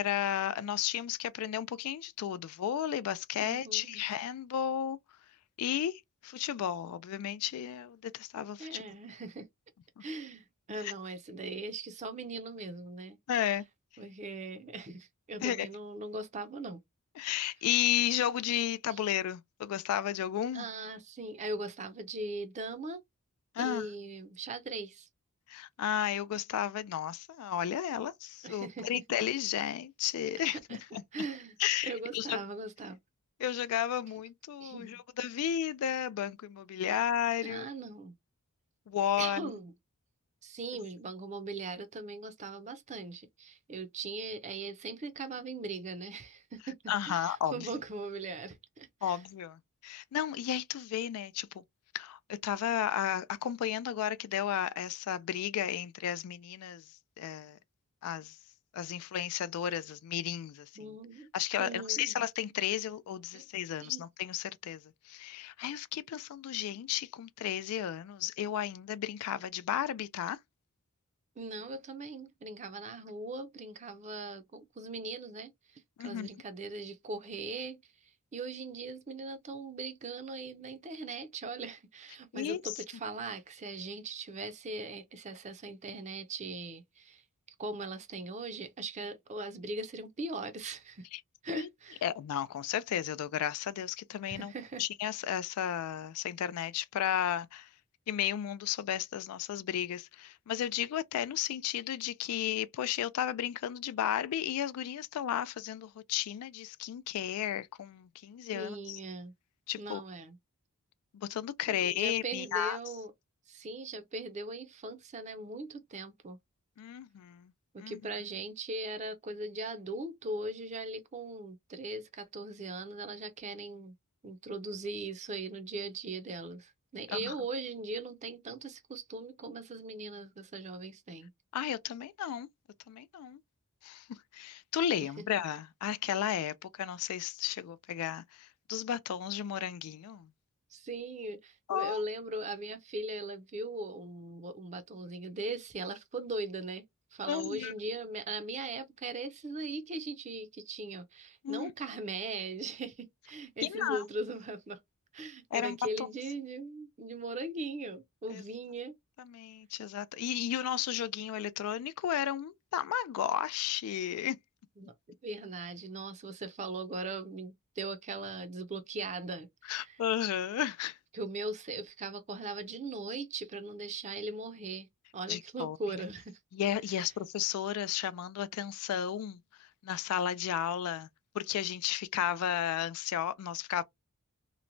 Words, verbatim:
era, nós tínhamos que aprender um pouquinho de tudo: vôlei, basquete, Uhum. handball e futebol. Obviamente, eu detestava futebol. É. Ah, não, esse daí acho que só o menino mesmo, né? É. Porque eu também não, não gostava, não. E jogo de tabuleiro? Tu gostava de algum? Ah, sim. Aí eu gostava de dama Ah, e xadrez. ah, eu gostava. Nossa, olha ela, super inteligente. Eu Eu jo- gostava, gostava. eu jogava muito jogo da vida, Banco Imobiliário, Ah, não. War. Sim, de banco imobiliário eu também gostava bastante. Eu tinha, aí ele sempre acabava em briga, né? Aham, O óbvio, banco imobiliário. óbvio. Não, e aí tu vê, né? Tipo, eu tava a- acompanhando agora que deu a- essa briga entre as meninas, é, as, as influenciadoras, as mirins, assim. Hum, Acho que ela, eu não sei se Sim. elas têm treze ou ou dezesseis anos, não tenho certeza. Aí eu fiquei pensando, gente, com treze anos, eu ainda brincava de Barbie, tá? Não, eu também. Brincava na rua, brincava com, com os meninos, né? Aquelas Uhum. brincadeiras de correr. E hoje em dia as meninas estão brigando aí na internet, olha. Mas eu tô pra te Isso. falar que se a gente tivesse esse acesso à internet como elas têm hoje, acho que a- as brigas seriam piores. Sim, é, não, com certeza. Eu dou graças a Deus que também não tinha essa, essa essa internet para que meio mundo soubesse das nossas brigas. Mas eu digo até no sentido de que, poxa, eu tava brincando de Barbie e as gurias estão lá fazendo rotina de skincare com quinze anos, Sim, é. tipo, Não é. botando Já creme. perdeu, sim, já perdeu a infância, né? Muito tempo. Uhum, O que pra uhum. gente era coisa de adulto, hoje já ali com treze, quatorze anos, elas já querem introduzir isso aí no dia a dia delas. Né? Eu Aham. hoje em dia não tenho tanto esse costume como essas meninas, essas jovens têm. Ah, eu também não, eu também não. Tu lembra aquela época, não sei se tu chegou a pegar, dos batons de moranguinho? Sim, eu Oh, lembro, a minha filha, ela viu um, um batonzinho desse, ela ficou doida, né? Fala, hoje em uhum, dia, na minha época, era esses aí que a gente que tinha, não o uhum. Carmed, E esses não, outros, não. Era eram aquele batons. de, de, de moranguinho, uvinha. Exatamente, exato. E, e o nosso joguinho eletrônico era um Tamagotchi. No- Verdade, nossa, você falou agora, me deu aquela desbloqueada. Aham. Que o meu, se- eu ficava, acordava de noite para não deixar ele morrer. Olha De que fome, né? loucura. E, é- e as professoras chamando atenção na sala de aula, porque a gente ficava ansioso, nós ficava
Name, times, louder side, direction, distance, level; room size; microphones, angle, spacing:
voice 1, 0.0-5.0 5.6-8.8 10.8-10.9 13.3-13.6 15.4-15.7 17.2-20.7 23.6-23.9 25.5-31.0 31.6-32.4 33.4-37.7 38.9-39.5 46.9-47.7 49.0-51.6 51.9-56.8 57.2-57.6 58.0-58.4 58.7-60.9 61.3-64.8 65.1-70.4 76.0-76.3 82.3-82.7 91.1-91.2 91.5-91.7 92.0-94.5 94.8-97.7 98.1-109.0 109.7-110.0 111.1-112.8 116.8-117.5 117.8-118.0 127.1-127.3 131.5-132.5 132.9-133.4 133.8-140.3 141.7-142.0 147.3-147.7 151.4-151.7 153.6-154.0 155.5-156.1 158.3-158.4 159.2-164.4 169.7-171.0 175.3-175.8 176.5-179.4 179.8-181.1 181.3-183.8, left 10 dB, 90° left, 0.3 m, -33 dB
voice 2, 3.4-4.0 8.6-9.5 10.0-13.2 14.0-16.8 18.9-19.0 20.5-23.0 23.6-25.1 28.4-28.9 30.5-31.6 31.8-33.0 34.6-35.0 36.9-37.0 37.4-38.1 39.2-39.7 40.4-46.8 47.0-49.2 60.8-61.3 61.6-62.2 63.3-63.4 63.8-64.0 71.4-77.8 78.3-87.2 87.6-91.1 91.4-92.0 94.2-94.8 108.5-109.3 109.8-110.4 111.7-113.1 113.5-116.4 117.7-123.9 124.2-131.3 140.7-146.8 147.1-154.8 155.1-158.9 164.8-164.9 165.2-170.0 171.1-174.9 175.1-176.4 177.0-177.1, right 2 dB, 30° right, 0.5 m, -40 dB
3.0 x 2.1 x 2.5 m
head